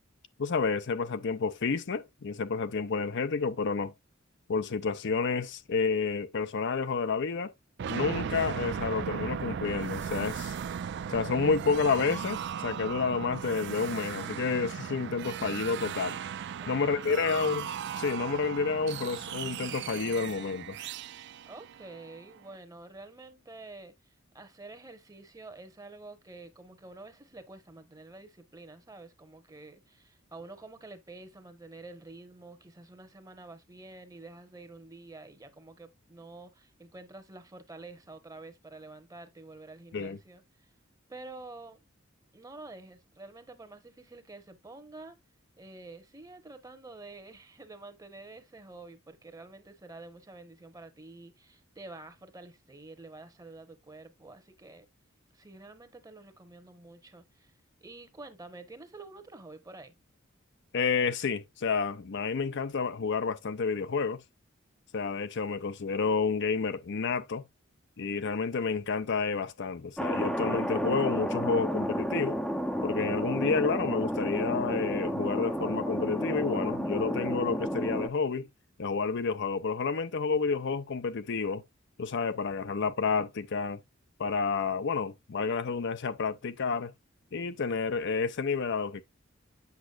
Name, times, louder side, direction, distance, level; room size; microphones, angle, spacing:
voice 1, 0.4-3.9 4.5-7.5 7.9-10.5 11.1-16.2 16.7-17.7 18.0-20.8 39.9-40.2 60.7-64.2 64.9-67.4 68.0-72.4 72.8-78.5 78.8-81.6 82.0-83.8 84.2-86.9 87.3-89.0, left 5 dB, 60° left, 0.6 m, -30 dB
sound 1, 7.8-22.5, right 8 dB, 55° right, 0.4 m, -37 dB
voice 2, 16.6-17.5 21.5-40.7 41.1-41.8 42.3-45.2 45.6-54.9 55.3-57.5 57.8-59.9, right 2 dB, 20° right, 1.1 m, -48 dB
Thunder, 70.0-78.1, equal, 5° left, 0.7 m, -31 dB
8.2 x 6.0 x 2.4 m
head